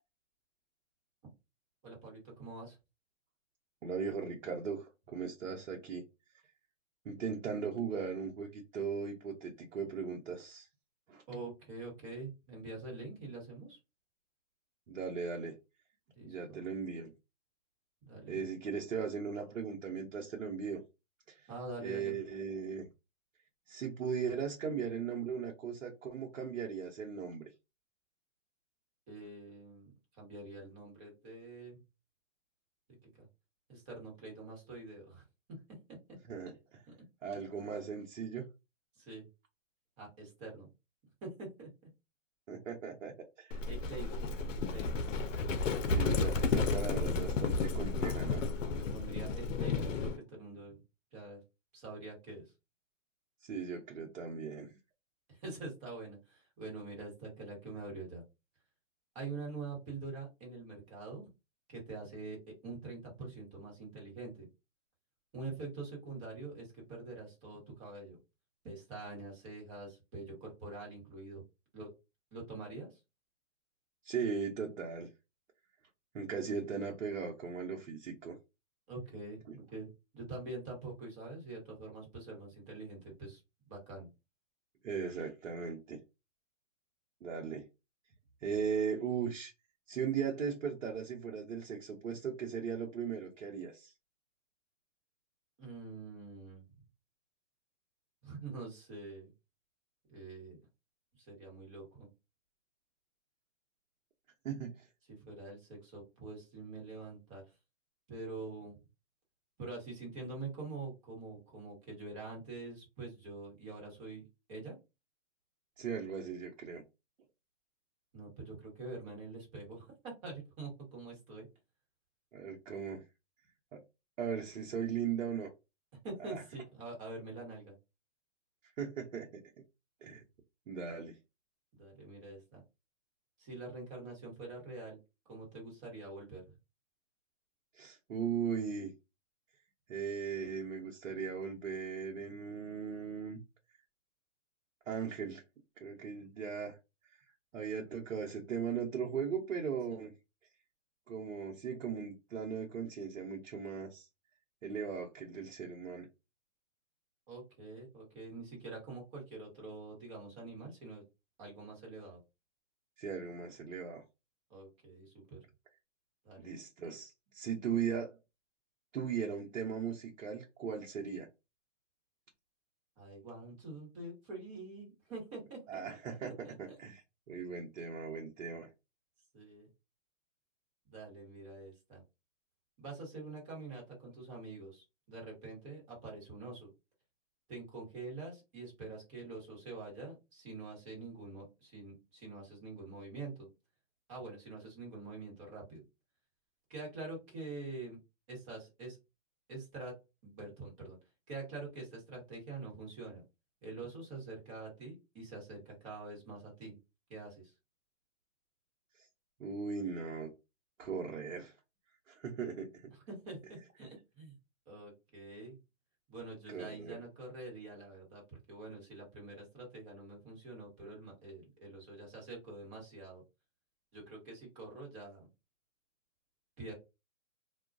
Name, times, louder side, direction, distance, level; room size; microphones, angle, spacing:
voice 1, 1.8-2.8 11.3-13.8 16.1-16.6 18.0-18.4 21.5-22.2 29.1-31.8 33.0-33.3 33.7-35.2 35.7-36.2 36.9-37.0 38.9-39.3 40.0-40.7 41.2-41.9 43.7-45.8 48.7-50.8 51.1-51.4 51.7-52.5 55.3-58.2 59.1-61.3 61.7-64.5 65.3-68.2 68.6-71.4 71.7-71.9 72.3-73.0 78.9-83.4 83.7-84.1 95.6-96.6 98.2-99.3 100.1-100.6 101.2-102.1 105.1-107.5 108.1-108.8 109.6-114.8 118.1-121.5 126.0-127.7 131.8-132.6 133.4-135.0 135.3-136.4 149.9-150.0 157.3-161.0 161.4-162.2 164.5-165.4 166.2-166.5 173.0-175.8 176.2-176.8 179.3-179.7 180.8-182.0 182.8-186.7 187.5-193.5 194.1-195.8 196.7-198.0 198.3-199.0 199.5-199.9 200.2-201.0 201.3-203.2 203.6-206.8 207.1-207.5 212.9-214.4 214.7-215.6 216.1-223.2 223.9-225.3 226.6-226.7, right 3 dB, 25° right, 1.1 m, -46 dB
voice 2, 3.8-6.0 7.0-10.7 11.1-11.2 14.9-15.6 16.2-17.1 18.3-20.8 21.3-21.5 21.8-22.9 23.7-27.5 36.3-36.8 37.2-38.5 42.5-43.6 45.9-48.4 53.4-54.8 74.0-75.1 76.1-78.4 79.5-79.6 84.8-86.0 87.2-87.7 88.4-89.5 89.9-93.9 104.4-104.9 115.8-116.8 122.3-123.0 123.7-123.8 124.2-125.5 126.2-126.4 128.8-129.4 130.0-130.2 130.7-131.2 137.7-138.9 139.9-143.4 144.9-145.4 145.8-146.8 147.5-150.1 151.1-154.1 154.6-156.1 163.0-164.0 166.4-168.2 168.9-171.3 175.7-177.0 177.3-178.7 209.0-209.1 209.4-210.3 210.8-211.5 212.1-212.9 216.5-217.0, right 6 dB, 80° right, 0.7 m, -38 dB
Livestock farm animals working animals, 43.5-50.2, left 4 dB, 90° left, 0.6 m, -32 dB
2.2 x 2.1 x 2.5 m
hypercardioid pair, 150°, 37 cm